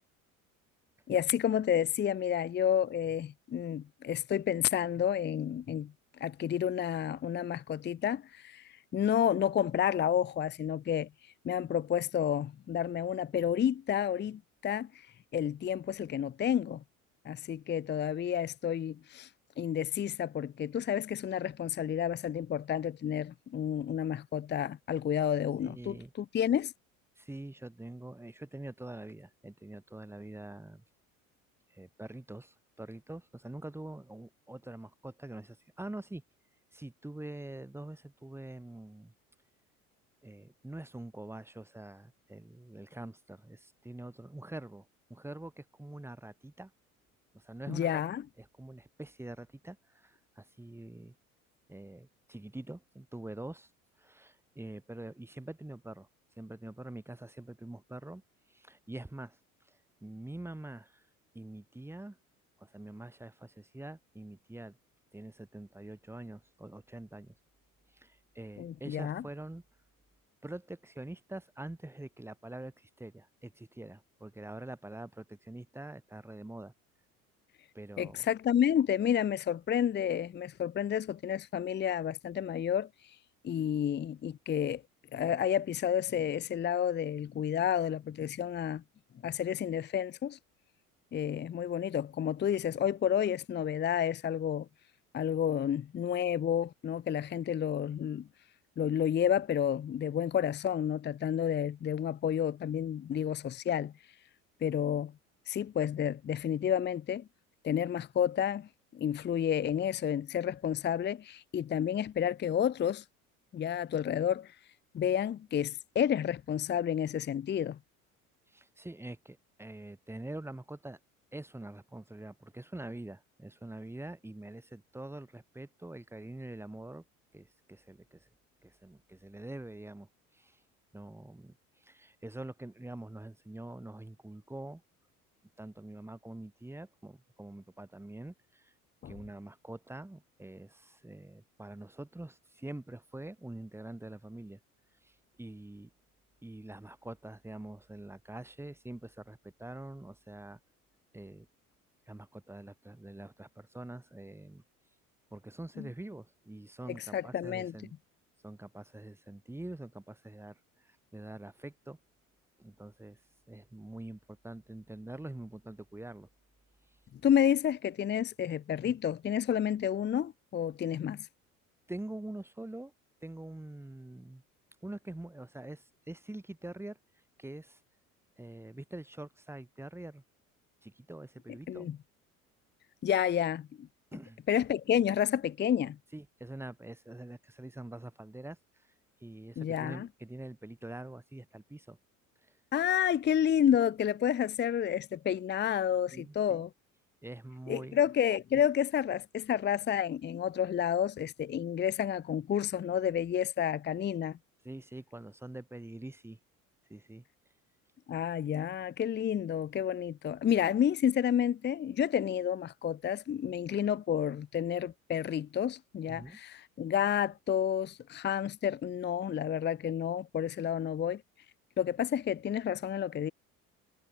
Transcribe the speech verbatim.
Y así como te decía, mira, yo eh, mm, estoy pensando en, en adquirir una, una mascotita, no, no comprarla, ojo, ah, sino que me han propuesto darme una, pero ahorita, ahorita el tiempo es el que no tengo, así que todavía estoy indecisa porque tú sabes que es una responsabilidad bastante importante tener un- una mascota al cuidado de uno. ¿Tú, Sí, tú tienes? sí, yo tengo, eh, yo he tenido toda la vida, he tenido toda la vida eh, perritos, perritos, o sea, nunca tuve u- otra mascota que no sea así. Ah, no, sí, sí, tuve, dos veces tuve, mm, eh, no es un cobayo, o sea, el, el hámster, es, tiene otro, un gerbo, un gerbo que es como una ratita, o sea, no es una ratita, Ya, es como una especie de ratita, así eh, chiquitito, tuve dos, eh, pero, y siempre he tenido perro, siempre he tenido perro, en mi casa siempre tuvimos perro, y es más, mi mamá y mi tía, o sea, mi mamá ya es fallecida y mi tía tiene setenta y ocho años, o ochenta años. Eh, ellas ya. fueron proteccionistas antes de que la palabra existiera, existiera, porque ahora la palabra proteccionista está re de moda, pero Exactamente, mira, me sorprende, me sorprende eso, tienes familia bastante mayor y, y que ha- haya pisado ese, ese lado del cuidado, de la protección a, a seres indefensos, eh, es muy bonito. Como tú dices, hoy por hoy es novedad, es algo, algo nuevo, ¿no? Que la gente lo, lo, lo lleva, pero de buen corazón, ¿no? Tratando de, de un apoyo también, digo, social, pero sí, pues de- definitivamente tener mascota influye en eso, en ser responsable y también esperar que otros ya a tu alrededor vean que es- eres responsable en ese sentido. sí, es que eh, tener una mascota es una responsabilidad, porque es una vida, es una vida y merece todo el respeto, el cariño y el amor que, es- que se le, que se, que se, que se le debe, digamos. No, eso es lo que, digamos, nos enseñó, nos inculcó tanto mi mamá como mi tía, como, como mi papá también, que una mascota es, eh, para nosotros siempre fue un integrante de la familia. Y, y las mascotas, digamos, en la calle siempre se respetaron, o sea, eh, las mascotas de, las pe- de las otras personas, eh, porque son seres vivos y son capaces de, Exactamente. sen- son capaces de sentir, son capaces de dar, de dar afecto. Entonces es muy importante entenderlos y muy importante cuidarlos. Tú me dices que tienes eh, perritos, ¿tienes solamente uno o tienes más? Tengo uno solo, tengo un, uno que es, muy- o sea, es, es Silky Terrier, que es, eh, ¿viste el Yorkshire Terrier? Chiquito, ese peludito. Mm, ya, ya, pero es pequeño, es raza pequeña. Sí, es una, es, es de las que se le dicen razas falderas, y eso que tiene, Ya. el- que tiene el pelito largo así hasta el piso. Ay, qué lindo que le puedes hacer este peinados y Sí, sí. todo. Es Eh, muy, Creo que, creo que esa raza, esa raza en, en otros lados este, ingresan a concursos, ¿no? De belleza canina. sí, sí, cuando son de pedigrí, sí, sí, sí. Ah, ya, qué lindo, qué bonito. Mira, a mí, sinceramente, yo he tenido mascotas, me inclino por tener perritos, ya, Ujú. gatos, hámster, no, la verdad que no, por ese lado no voy. Lo que pasa es que tienes razón en lo que dices.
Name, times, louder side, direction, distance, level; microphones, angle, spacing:
voice 1, 1.1-5.9 6.2-15.1 15.3-16.8 17.2-19.3 19.6-26.7 47.7-48.2 68.6-69.2 78.0-83.2 83.4-84.8 85.1-88.8 89.2-90.4 91.1-94.7 95.1-98.3 98.8-103.9 104.6-105.1 105.5-107.2 107.6-113.0 113.5-114.5 114.9-117.8 139.0-139.1 156.9-157.7 167.2-171.3 181.7-182.0 183.0-183.9 184.5-186.0 189.6-190.1 192.7-196.7 197.7-204.4 208.1-221.2 221.8-223.3, left 9 dB, 25° left, 0.8 m, -30 dB
voice 2, 25.6-26.1 27.2-30.8 31.7-36.2 36.7-39.1 40.2-46.7 47.3-48.0 48.4-51.1 51.7-53.7 54.0-56.1 56.4-58.2 58.5-59.4 59.7-61.0 61.3-62.2 62.6-64.8 65.1-67.4 67.9-69.6 70.4-76.7 77.7-78.3 118.5-121.0 121.3-127.0 127.3-128.3 128.6-130.6 130.9-134.8 135.6-138.7 139.1-144.6 145.0-145.9 146.4-150.6 151.1-151.5 152.1-154.6 155.3-157.9 158.4-162.0 162.6-163.2 163.5-166.3 171.9-172.9 173.2-174.4 174.8-177.0 177.4-177.8 178.4-180.2 180.8-181.9 184.1-184.4 186.1-188.9 189.2-192.0 192.4-192.6 196.1-196.6 197.2-198.0 204.6-206.4 206.9-207.2 216.1-216.4, right 1 dB, 5° right, 1.9 m, -45 dB
figure-of-eight pair, 65°, 43 cm